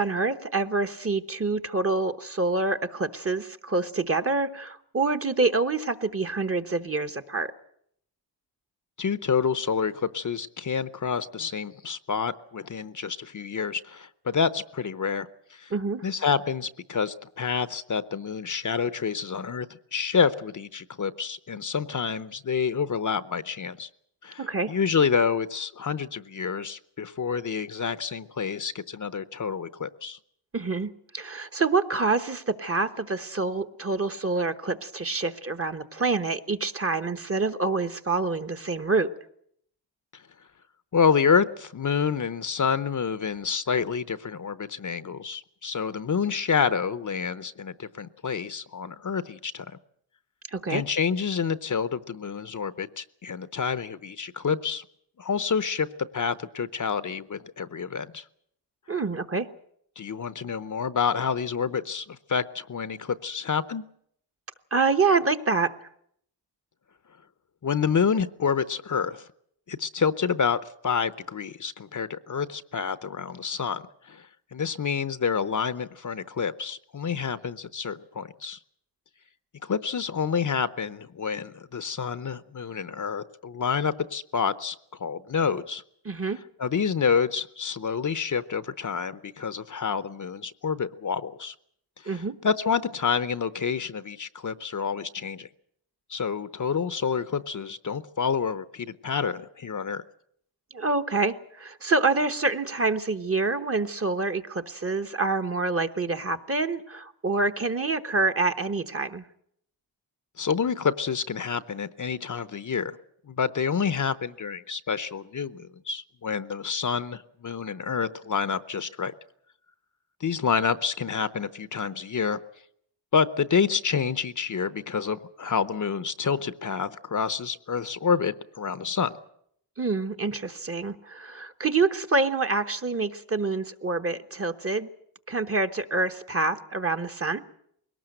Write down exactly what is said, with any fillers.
on Earth ever see two total solar eclipses close together, or do they always have to be hundreds of years apart? Two total solar eclipses can cross the same spot within just a few years, but that's pretty rare. Hmm. This happens because the paths that the moon's shadow traces on Earth shift with each eclipse, and sometimes they overlap by chance. Okay. Usually, though, it's hundreds of years before the exact same place gets another total eclipse. Hmm. So, what causes the path of a sol- total solar eclipse to shift around the planet each time instead of always following the same route? Well, the Earth, Moon, and Sun move in slightly different orbits and angles, so the Moon's shadow lands in a different place on Earth each time. And Okay. changes in the tilt of the Moon's orbit and the timing of each eclipse also shift the path of totality with every event. Hmm, okay. Do you want to know more about how these orbits affect when eclipses happen? Uh, yeah, I'd like that. When the Moon orbits Earth, it's tilted about five degrees compared to Earth's path around the Sun. And this means their alignment for an eclipse only happens at certain points. Eclipses only happen when the Sun, Moon, and Earth line up at spots called nodes. Hmm. Now, these nodes slowly shift over time because of how the Moon's orbit wobbles. Hmm. That's why the timing and location of each eclipse are always changing. So, total solar eclipses don't follow a repeated pattern here on Earth. Okay. So, are there certain times a year when solar eclipses are more likely to happen, or can they occur at any time? Solar eclipses can happen at any time of the year, but they only happen during special new moons when the sun, moon, and earth line up just right. These lineups can happen a few times a year, but the dates change each year because of how the moon's tilted path crosses Earth's orbit around the sun. Hmm, interesting. Could you explain what actually makes the moon's orbit tilted compared to Earth's path around the sun?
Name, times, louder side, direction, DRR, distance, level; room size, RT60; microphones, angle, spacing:
voice 1, 0.0-7.5 15.7-16.0 24.4-24.7 30.5-39.1 50.5-50.8 58.9-59.5 64.7-65.7 86.0-86.4 92.1-92.3 100.7-109.2 129.8-134.9 135.3-137.4, right 3 dB, 30° right, 8 dB, 1.1 m, -26 dB
voice 2, 9.0-15.7 16.0-23.9 24.2-30.2 40.1-40.2 40.9-49.8 50.7-54.8 55.2-55.9 56.1-58.2 60.0-63.8 67.6-69.3 69.7-78.6 79.6-85.8 86.3-91.5 92.0-95.5 96.1-100.0 110.4-113.0 113.3-119.1 120.2-122.4 123.1-129.2, left 6 dB, 45° left, 14 dB, 0.8 m, -28 dB
21.5 x 18.5 x 7.9 m, 0.69 s
cardioid pair, 85°, 43 cm